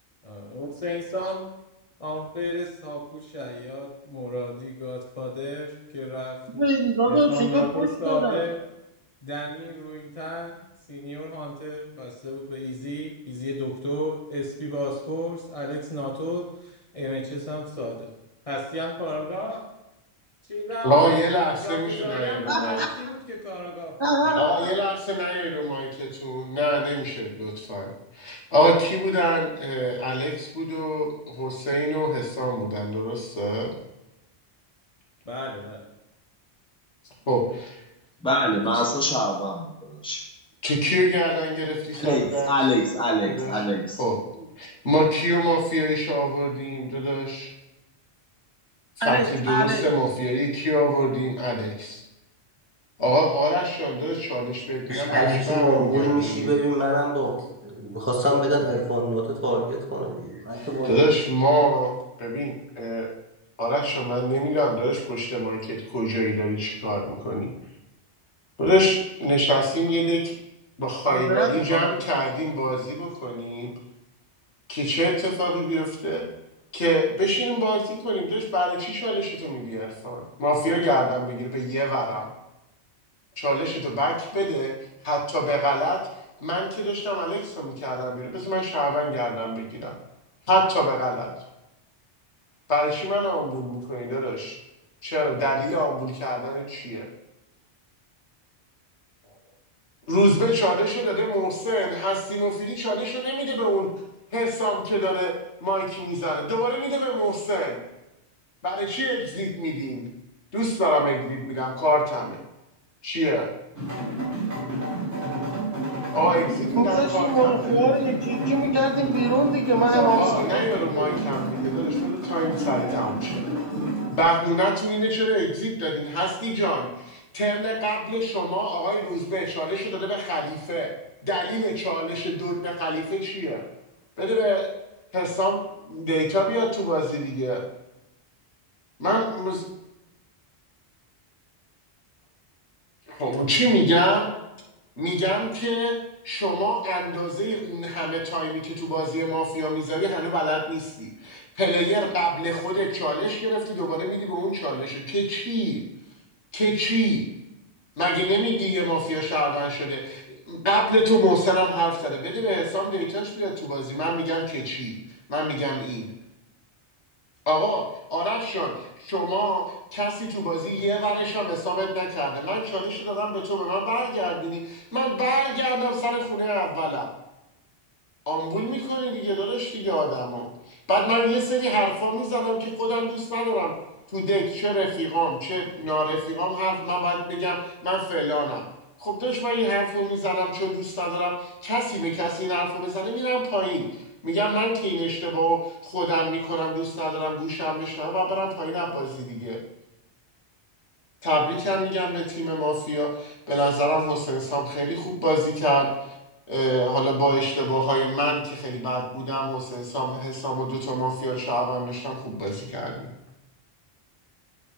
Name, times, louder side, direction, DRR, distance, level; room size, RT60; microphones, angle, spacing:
voice 1, 0.2-1.4 2.0-6.6 7.1-8.6 9.2-10.6 10.9-17.9 18.5-19.6 20.5-21.2 21.6-24.4 35.3-35.8, left 1 dB, 35° left, -2 dB, 0.9 m, -32 dB
voice 2, 6.5-8.4 22.5-22.9 24.0-24.5 49.0-49.8 71.1-71.9 116.8-121.4, right 2 dB, 35° right, 3 dB, 0.5 m, -23 dB
voice 3, 20.8-22.8 24.4-33.7 37.3-37.8 38.7-38.8 40.6-42.7 43.2-43.7 44.0-47.5 49.0-52.0 53.0-56.5 60.5-63.1 63.6-67.5 68.6-70.3 70.8-73.7 74.7-76.2 76.7-82.3 83.4-84.7 85.0-86.0 86.4-89.9 90.5-91.3 92.7-94.6 95.0-97.0 100.1-103.9 104.3-105.3 105.6-107.8 108.6-110.1 110.5-112.4 113.0-113.5 116.1-117.7 119.9-123.4 124.1-130.9 131.2-133.6 134.2-134.7 135.1-137.6 139.0-139.6 143.1-144.3 145.0-146.0 146.2-155.8 156.5-157.2 158.0-165.0 165.3-166.1 167.5-177.1 178.3-183.7 184.1-188.7 189.0-199.6 201.2-206.1 206.5-213.1, equal, 80° left, 0 dB, 1.7 m, -25 dB
voice 4, 38.2-40.2 41.9-44.0, equal, 5° left, -1 dB, 1.3 m, -24 dB
voice 5, 54.9-57.3 57.6-60.9, right 1 dB, 10° right, -4 dB, 1.6 m, -24 dB
sound 1, 113.7-124.2, right 1 dB, 90° right, 3.0 m, -29 dB
10.5 x 5.2 x 3.3 m, 0.93 s
omnidirectional pair, 1.1 m